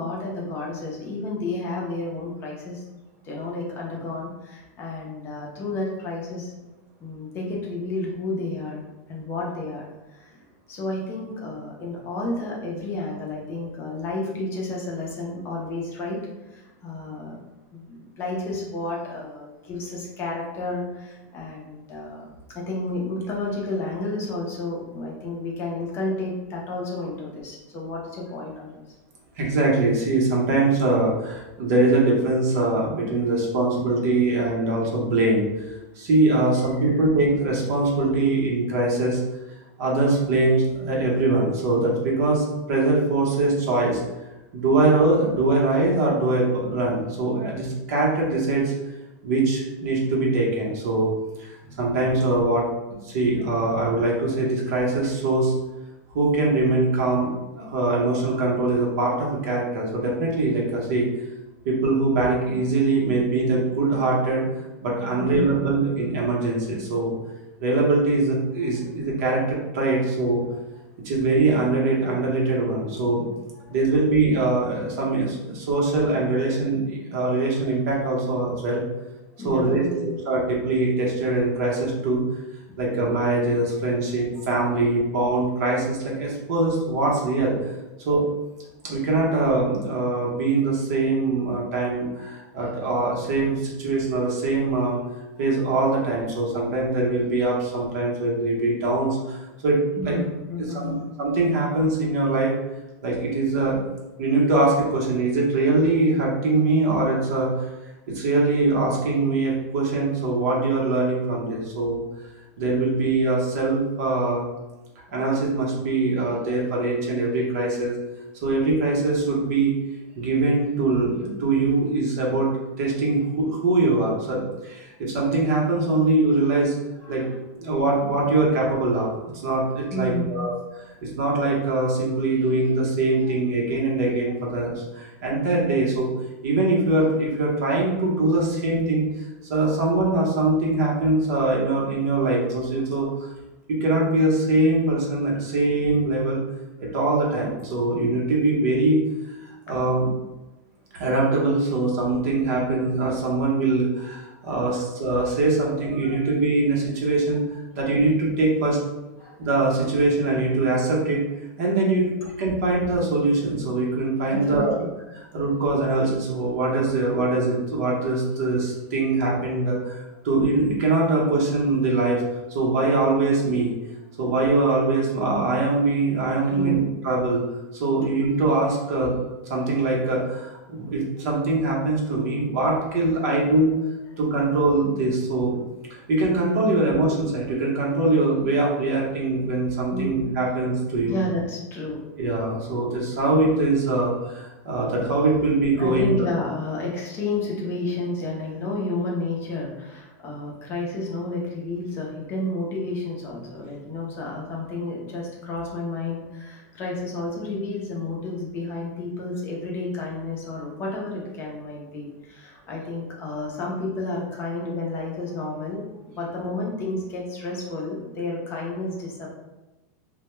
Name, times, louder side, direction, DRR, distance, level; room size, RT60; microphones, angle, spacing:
voice 1, 0.0-2.8 3.2-6.5 7.0-8.8 9.1-10.4 10.7-16.2 16.5-17.4 17.7-22.3 22.5-28.8 36.8-36.9 51.6-51.7 65.2-65.7 68.8-68.9 69.8-70.1 73.6-73.7 79.4-80.2 85.4-85.5 86.2-86.3 87.9-88.1 100.0-101.0 127.0-127.4 127.7-127.8 129.9-130.5 131.1-131.2 149.7-149.8 154.4-154.8 155.6-156.3 159.2-159.5 164.3-164.9 176.5-176.8 183.2-183.5 186.7-186.8 189.9-190.1 191.0-192.0 195.8-219.3, left 2 dB, 25° left, -3 dB, 0.5 m, -31 dB
voice 2, 29.4-35.5 36.0-39.2 39.8-44.0 44.5-48.7 49.2-51.1 51.4-52.6 53.0-55.5 56.1-57.3 57.6-61.1 61.6-64.4 64.8-67.1 67.6-70.4 71.0-73.3 73.7-78.8 79.4-79.8 80.3-82.2 82.8-87.6 88.0-88.2 88.8-95.0 95.4-100.1 100.6-100.9 101.2-102.5 103.0-103.8 104.2-107.7 108.1-112.0 112.6-114.5 115.1-117.9 118.4-119.7 120.2-122.5 122.8-126.7 127.1-127.2 127.5-129.1 129.4-130.5 131.0-136.1 136.4-139.1 139.5-143.3 143.7-146.4 146.8-149.0 149.7-150.1 150.9-158.8 159.4-161.2 161.6-162.1 162.4-164.8 165.3-172.2 172.5-173.7 174.2-177.4 177.8-179.2 179.5-183.7 184.2-185.6 185.9-191.2 192.2-196.1, right 2 dB, 65° right, -3 dB, 0.8 m, -22 dB
2.2 x 2.1 x 3.0 m, 1.0 s
supercardioid pair, 145°, 9 cm